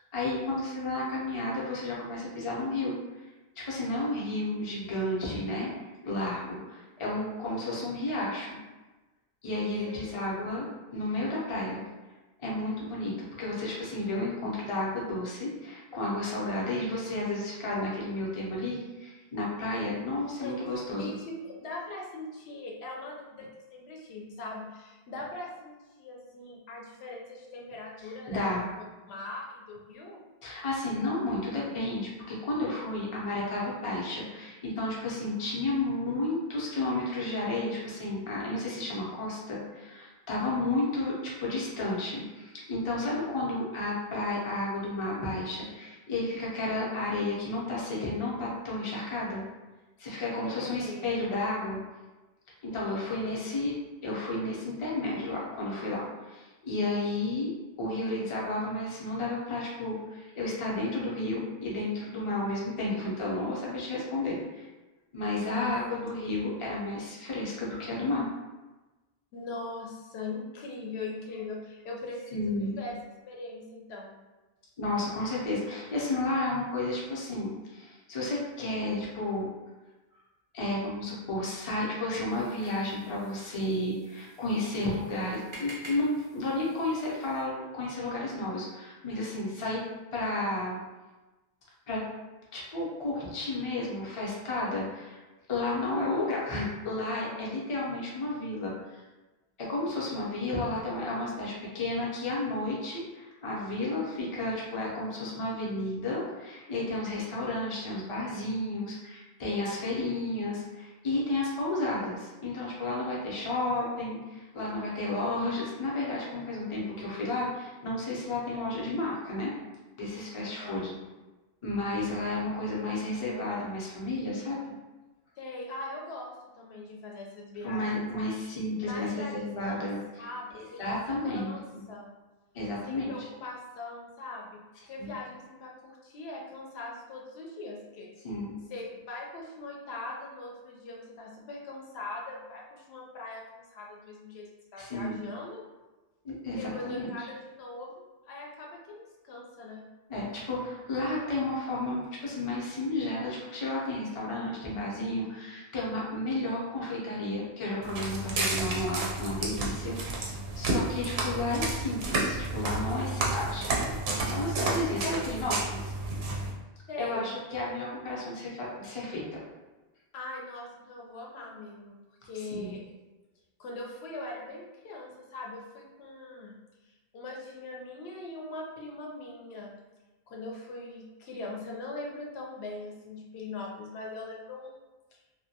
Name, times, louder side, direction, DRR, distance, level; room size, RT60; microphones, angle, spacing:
voice 1, 0.1-3.0 3.6-5.7 6.0-8.6 9.4-11.8 12.4-21.2 28.0-28.6 30.4-49.4 50.0-51.8 52.6-57.5 57.8-64.7 65.1-68.3 72.3-72.8 74.8-79.5 80.5-89.8 90.1-90.8 91.9-92.0 92.5-95.2 95.5-99.0 99.6-119.5 120.0-120.9 121.6-124.6 127.6-130.2 130.5-131.8 132.5-133.1 135.0-135.1 138.2-138.5 144.8-145.1 146.2-147.1 150.1-160.3 160.5-163.7 164.1-165.9 167.0-169.4 172.3-172.8, left 2 dB, 40° left, -5 dB, 0.5 m, -32 dB
voice 2, 9.9-10.2 20.4-28.7 29.1-30.2 50.4-51.1 52.7-53.1 65.5-66.4 69.3-72.9 73.3-74.1 120.3-120.8 125.4-127.9 128.1-128.2 128.9-129.9 130.2-130.8 131.2-131.6 131.9-132.1 132.8-138.1 138.7-144.4 144.7-145.6 146.5-147.9 148.3-149.8 166.9-167.3 170.1-172.0 172.2-172.8 173.6-176.6 177.1-179.7 180.3-184.8, left 2 dB, 80° left, -1 dB, 0.8 m, -41 dB
sound 1, 82.3-87.4, right 1 dB, 35° right, 0.5 m, -50 dB
Walk footsteps, 157.8-166.5, right 2 dB, 75° right, 0.8 m, -31 dB
2.1 x 2.1 x 2.7 m, 1.1 s
omnidirectional pair, 1.1 m